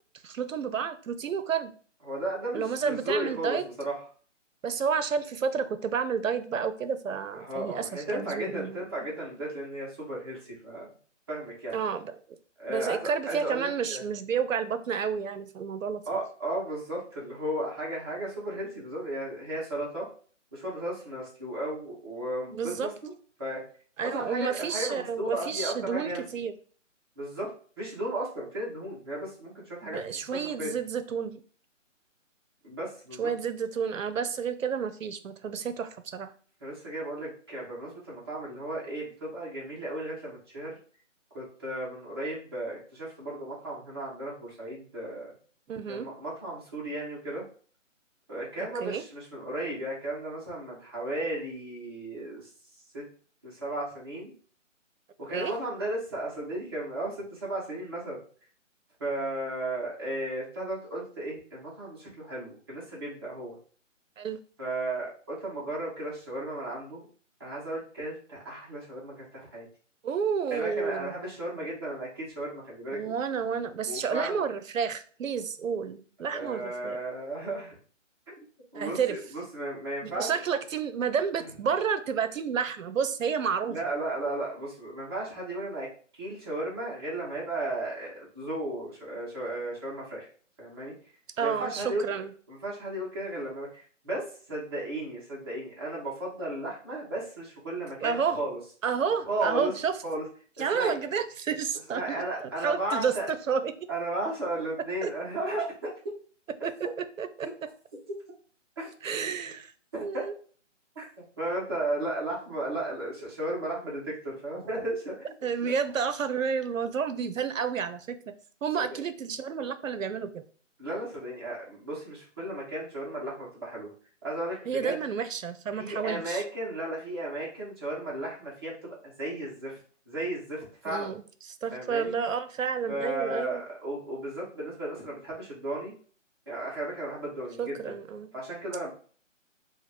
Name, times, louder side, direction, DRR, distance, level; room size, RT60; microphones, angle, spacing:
voice 1, 0.2-1.7 2.5-3.6 4.6-8.8 11.7-12.2 12.7-16.0 22.5-22.9 24.0-26.5 29.8-31.4 33.2-36.3 45.7-46.1 48.8-49.0 55.3-55.5 64.2-64.4 70.0-71.1 72.9-77.0 78.7-79.2 80.0-83.8 91.4-92.3 98.0-98.4 98.8-100.0 100.6-103.9 105.0-105.1 106.6-106.7 107.0-107.5 109.0-109.7 110.0-110.3 115.4-118.2 118.6-120.4 124.7-126.4 130.9-131.2 131.5-133.6 137.6-138.3, right 6 dB, 85° right, 11 dB, 0.6 m, -30 dB
voice 2, 2.1-4.0 7.3-10.9 11.3-11.7 12.6-14.0 16.1-20.1 20.5-23.1 23.4-23.6 24.0-26.2 27.2-27.5 27.8-30.7 32.6-33.3 36.6-40.8 41.3-45.3 45.9-47.5 48.3-52.5 52.9-53.1 53.4-54.3 55.2-58.2 59.0-63.6 64.6-67.1 67.4-69.7 70.5-73.0 73.8-74.4 76.3-77.8 78.3-78.4 78.7-80.3 83.7-85.9 86.2-90.3 90.6-90.9 91.4-92.1 92.5-98.6 99.3-99.7 100.0-100.2 100.6-101.0 101.9-103.3 103.9-105.9 106.8-106.9 108.8-108.9 109.9-110.3 110.9-115.3 115.6-115.7 118.8-119.0 120.8-123.9 124.2-125.0 125.8-129.8 130.1-131.1 131.7-132.1 132.9-135.9 136.5-137.9 138.3-138.9, right 1 dB, 20° right, -6 dB, 0.9 m, -35 dB
3.0 x 2.4 x 4.2 m, 0.44 s
figure-of-eight pair, 160°, 38 cm